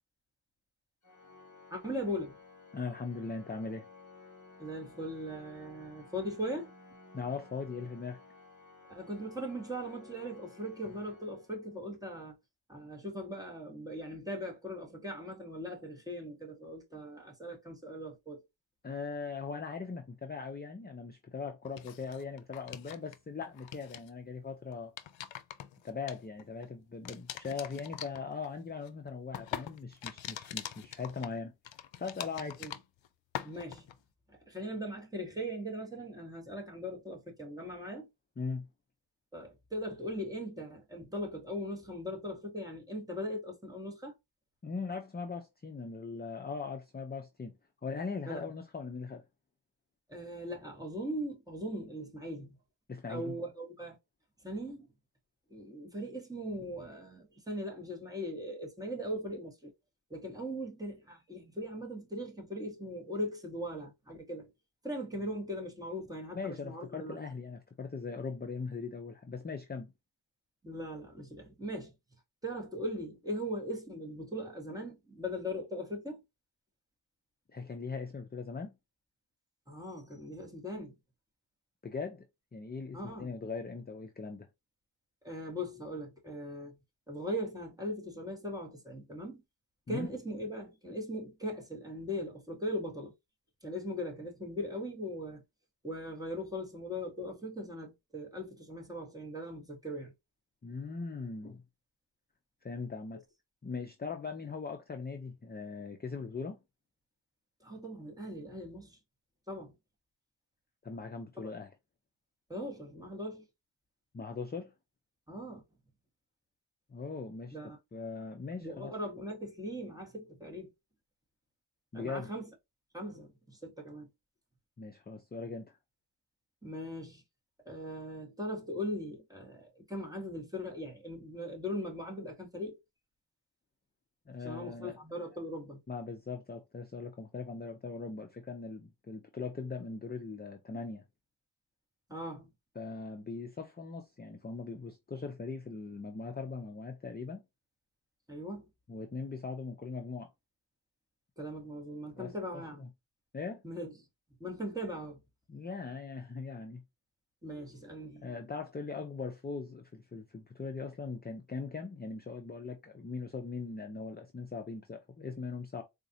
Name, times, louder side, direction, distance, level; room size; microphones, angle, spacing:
Organ, 1.0-12.0, left 4 dB, 40° left, 1.1 m, -55 dB
voice 1, 1.7-2.4 4.6-6.7 8.9-12.3 12.7-18.4 32.6-32.7 33.4-33.9 34.5-38.1 39.3-44.1 48.3-48.4 50.1-52.5 53.1-54.0 54.4-54.9 55.5-59.7 60.1-64.4 64.8-67.2 70.6-71.9 72.4-76.2 79.7-80.9 82.9-83.3 85.2-86.7 87.1-89.4 89.9-93.1 93.6-95.4 95.8-100.1 107.6-109.0 109.5-109.7 111.4-111.5 112.5-113.4 115.3-115.6 117.5-117.8 118.6-120.7 121.9-122.5 122.9-124.1 126.6-127.2 127.6-132.8 134.4-135.8 142.1-142.5 148.3-148.6 151.4-152.9 153.6-153.9 154.4-155.2 157.4-158.3, equal, 10° right, 1.3 m, -39 dB
voice 2, 2.7-3.9 7.1-8.2 18.8-24.9 25.8-31.5 32.0-32.6 38.4-38.7 44.6-47.6 47.8-49.2 52.9-53.4 66.3-69.9 77.5-78.7 81.8-82.3 82.5-84.5 89.9-90.1 100.6-101.6 102.6-103.2 103.6-106.6 110.8-111.7 114.1-114.7 116.9-117.6 117.9-118.9 121.9-122.3 124.8-125.8 134.3-135.0 135.9-141.0 142.8-147.4 148.9-150.3 152.2-152.6 153.3-153.6 155.5-156.8 158.2-165.8, left 4 dB, 20° left, 0.5 m, -40 dB
Indoor Wooden Utensils Noises Scrape Various, 21.7-23.2 23.4-24.1 24.7-26.7 27.1-33.1 33.4-33.9, left 11 dB, 80° left, 0.5 m, -43 dB
4.1 x 2.5 x 2.6 m
wide cardioid pair, 90°, 45 cm